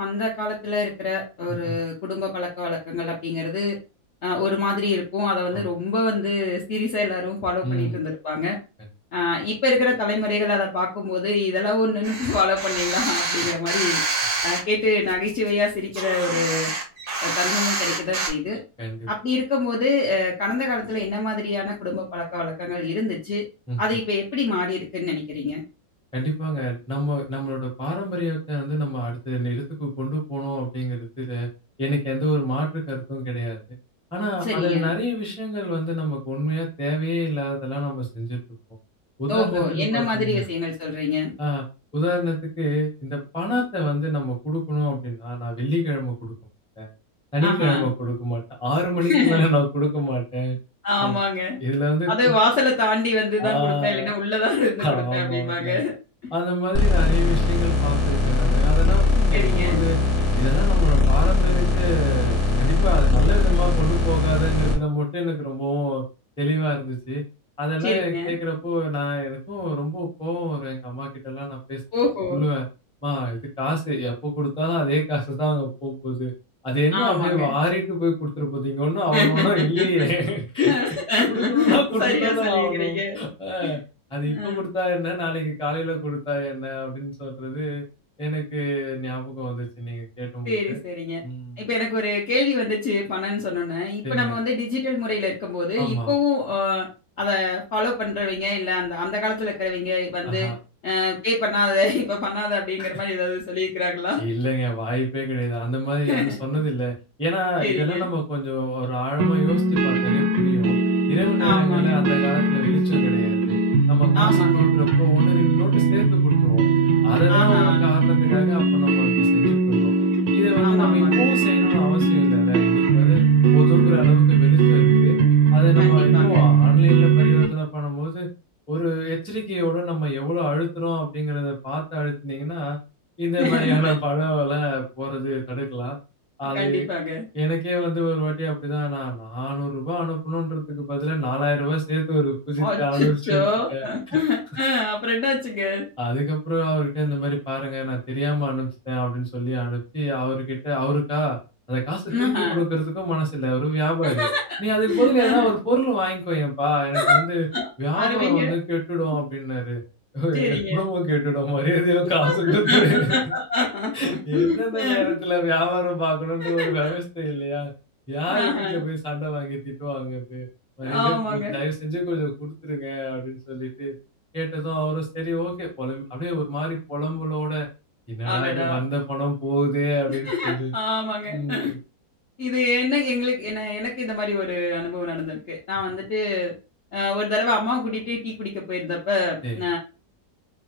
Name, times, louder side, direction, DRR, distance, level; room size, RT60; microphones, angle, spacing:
voice 1, 0.0-3.8 4.2-8.6 9.1-14.0 14.4-16.7 17.2-18.6 19.1-23.4 23.8-25.6 34.4-34.9 39.3-41.3 47.4-47.9 49.1-49.4 50.8-51.6 52.1-56.0 56.2-56.3 59.3-59.8 67.8-68.3 71.9-72.4 76.9-77.5 79.1-80.1 80.6-83.2 83.6-83.8 84.2-84.6 90.5-91.2 91.6-96.9 97.2-100.5 100.8-104.2 106.0-106.4 107.6-108.1 111.4-112.0 114.1-114.7 117.3-117.9 120.6-121.2 125.8-126.5 133.4-133.9 136.5-137.2 142.6-145.9 152.1-152.6 154.0-154.6 154.9-155.5 156.9-157.2 157.5-158.5 160.3-160.8 162.2-165.2 166.4-167.0 168.3-168.8 170.8-171.6 178.2-178.8 180.1-181.7 182.4-186.5 186.9-189.8, left 3 dB, 80° left, -2 dB, 0.6 m, -24 dB
voice 2, 7.6-8.0 18.8-19.1 23.7-23.8 26.1-31.5 31.8-33.6 34.1-38.4 39.2-40.4 41.4-41.6 41.9-46.3 46.8-46.9 47.3-50.6 51.0-51.2 51.6-52.3 53.4-54.1 54.8-55.8 56.3-59.0 59.3-60.0 60.3-66.0 66.4-67.2 67.6-71.8 72.3-72.6 73.0-76.3 76.6-80.7 81.3-83.8 84.1-87.8 88.2-90.8 91.2-91.6 94.0-94.3 95.8-96.1 100.2-100.6 104.2-106.9 107.2-110.8 111.1-113.6 113.9-116.6 117.0-119.9 120.3-123.2 123.5-125.2 125.5-128.3 128.7-132.8 133.2-136.0 136.4-136.8 137.3-143.4 143.7-143.8 146.0-151.4 151.7-154.3 154.6-157.5 157.8-159.8 160.1-163.1 163.9-167.7 168.1-170.5 170.8-173.9 174.3-177.7 178.1-180.7 181.3-181.8 189.4-189.6, equal, 10° left, -2 dB, 0.4 m, -26 dB
sound 1, 12.0-14.6 15.1-18.3, right 3 dB, 60° right, 0.5 m, -26 dB
sound 2, 56.7-64.7, left 3 dB, 45° left, 0.7 m, -19 dB
sound 3, 109.2-127.5, right 5 dB, 80° right, 1.3 m, -18 dB
3.1 x 2.1 x 3.0 m, 0.30 s
omnidirectional pair, 2.0 m